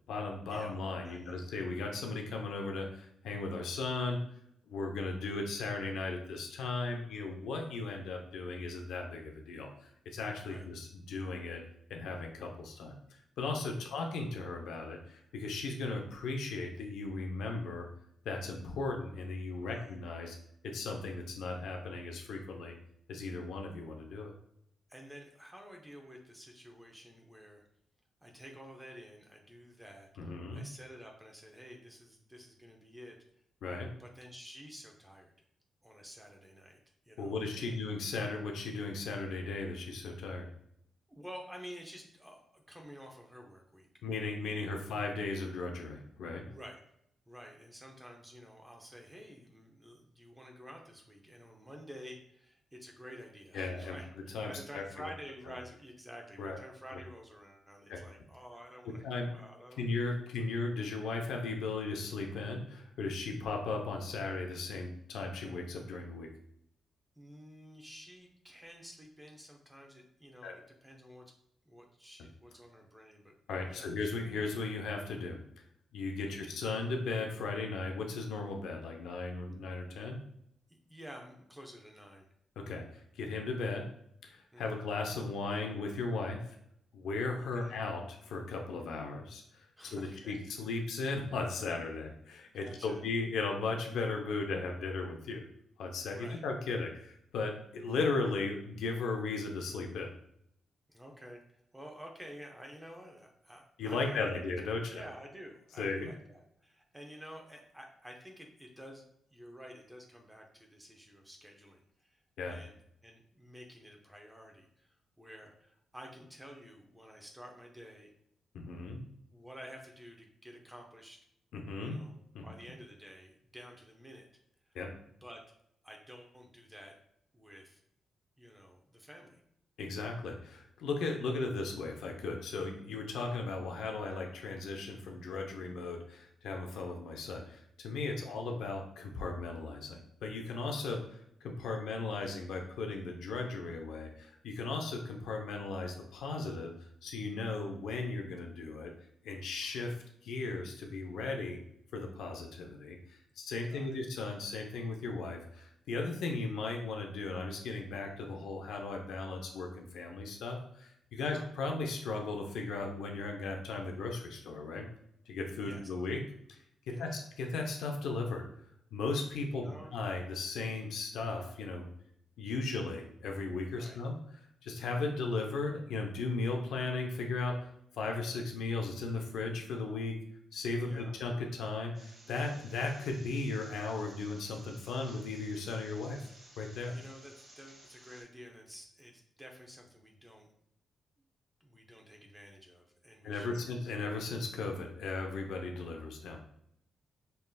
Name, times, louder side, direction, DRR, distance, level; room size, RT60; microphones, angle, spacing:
voice 1, 0.1-4.2 4.7-11.6 11.9-17.9 18.2-20.4 20.6-22.7 23.1-24.3 30.2-30.6 33.6-33.9 37.2-40.5 44.0-46.5 53.5-54.0 54.3-55.1 56.4-56.6 56.9-57.0 57.9-58.0 59.0-59.3 59.8-66.3 70.4-70.5 73.5-75.4 75.9-80.2 82.6-82.8 83.2-83.8 84.2-86.4 86.9-89.6 89.9-95.4 95.8-100.1 103.8-105.0 105.8-106.1 112.4-112.6 118.5-119.0 121.5-122.0 122.3-122.4 124.7-124.9 129.8-148.9 149.2-150.0 150.2-151.6 151.9-164.9 165.3-166.2 166.5-166.6 167.0-168.4 168.9-171.9 172.4-174.2 174.6-177.7 177.9-180.2 180.5-186.2 186.6-187.0 193.2-196.4, left 3 dB, 90° left, 2 dB, 0.7 m, -36 dB
voice 2, 1.1-1.4 10.4-10.7 13.8-13.9 19.6-19.9 24.9-27.6 28.2-33.1 34.0-35.3 35.8-36.8 37.1-37.9 41.1-44.0 44.6-44.8 46.5-46.8 47.3-60.0 67.2-71.3 71.6-73.4 73.6-73.9 76.2-76.5 80.7-82.2 84.5-84.8 87.4-87.7 89.8-90.5 92.5-93.0 96.1-96.4 100.9-104.4 104.7-109.0 109.3-112.2 112.5-118.1 119.3-121.2 121.8-122.2 122.4-124.3 124.7-124.8 125.1-125.4 125.8-126.9 127.3-127.8 128.4-129.4 138.1-138.4 140.9-141.0 153.6-154.0 161.2-161.5 165.6-165.8 166.9-167.2 169.6-169.9 173.7-174.0 180.8-181.2 186.9-190.5 191.6-193.7, equal, 10° right, 2 dB, 0.9 m, -51 dB
sound 1, 181.9-188.2, right 1 dB, 30° right, 1.5 m, -57 dB
5.6 x 3.2 x 2.2 m, 0.73 s
cardioid pair, 105°, 0 cm